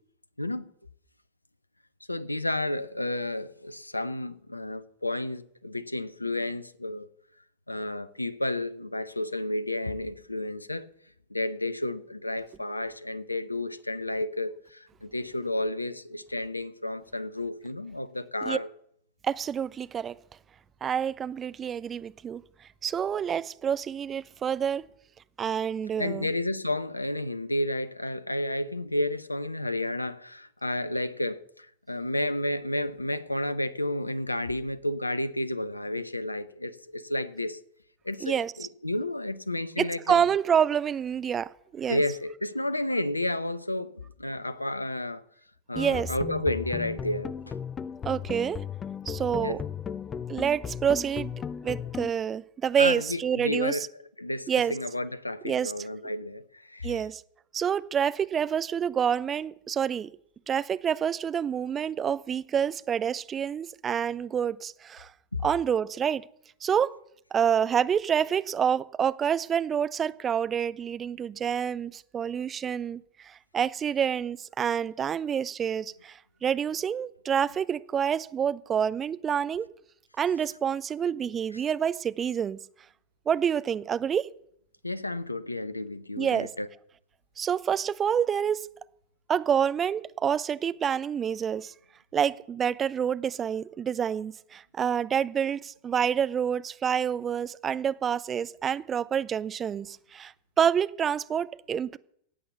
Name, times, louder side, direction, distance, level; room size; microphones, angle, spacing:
voice 1, 0.4-0.7 2.1-7.1 7.7-10.9 11.3-18.7 26.0-37.6 38.0-40.2 41.9-45.2 45.7-47.5 49.4-49.6 52.8-53.9 54.2-57.0 65.3-65.4 84.8-86.7, left 1 dB, 85° left, 0.7 m, -31 dB
voice 2, 19.2-20.1 20.8-22.4 22.8-24.9 25.4-26.3 38.2-38.5 39.8-42.0 45.8-46.1 48.0-48.6 49.1-49.6 50.3-51.3 51.6-53.9 54.5-54.7 55.4-55.7 56.8-57.2 57.5-60.1 60.5-65.1 65.4-66.3 66.6-67.0 67.3-79.7 80.2-82.6 83.3-84.3 86.2-86.5 87.4-88.7 89.3-91.7 92.1-102.0, right 8 dB, 25° right, 0.6 m, -28 dB
sound 1, 45.7-52.1, left 7 dB, 20° left, 0.6 m, -36 dB
16.5 x 8.6 x 6.9 m
figure-of-eight pair, 90°, 0 cm